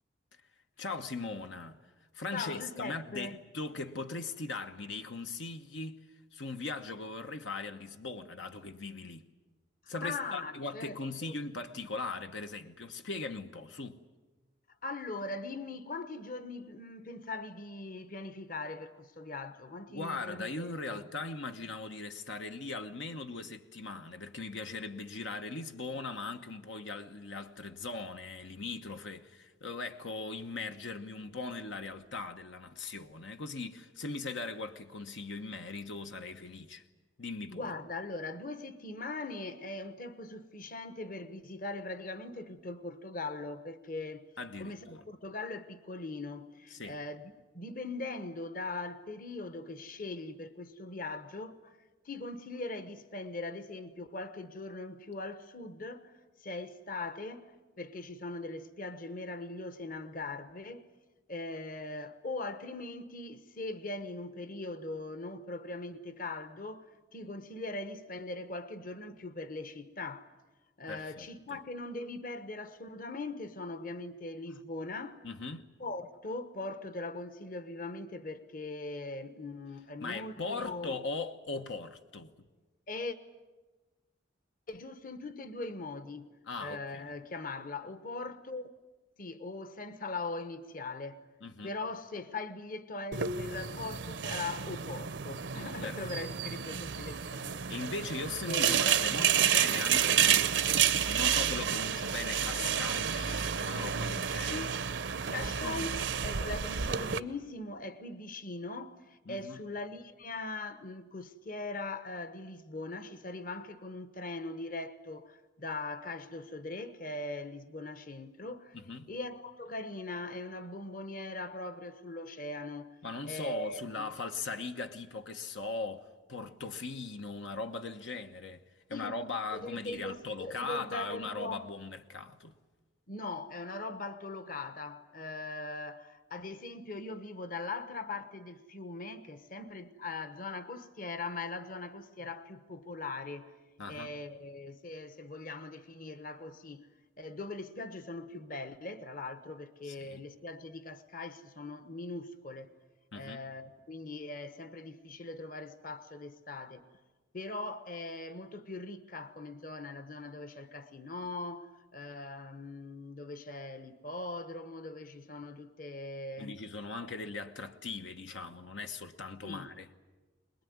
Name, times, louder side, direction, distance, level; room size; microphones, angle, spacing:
voice 1, 0.8-1.8 2.1-6.0 6.3-9.2 9.9-14.0 19.9-36.8 37.2-37.7 44.4-45.0 46.7-47.0 70.9-71.3 75.2-75.7 80.0-82.3 86.5-87.0 91.4-91.7 95.8-96.0 97.7-100.5 100.8-104.7 105.4-105.8 109.3-109.6 118.7-119.1 123.0-128.6 128.9-132.5 143.8-144.1 149.8-150.2 153.1-153.4 166.4-169.9, left 3 dB, 85° left, 1.1 m, -39 dB
voice 2, 2.3-3.4 10.0-11.3 14.8-21.0 37.5-44.3 44.6-51.8 52.0-56.1 56.4-57.5 57.8-60.8 61.3-70.3 70.8-75.2 75.8-81.0 82.9-83.2 84.7-88.7 89.2-91.2 91.6-97.6 98.4-99.4 104.5-104.7 105.3-118.8 119.1-123.0 123.2-124.1 128.9-129.2 129.5-131.7 133.1-143.6 143.9-146.9 147.2-152.7 153.1-156.8 157.3-166.6 167.0-167.1 169.4-169.7, left 2 dB, 50° left, 1.2 m, -41 dB
sound 1, 93.1-107.2, right 8 dB, 70° right, 0.7 m, -30 dB
22.5 x 21.0 x 9.4 m
head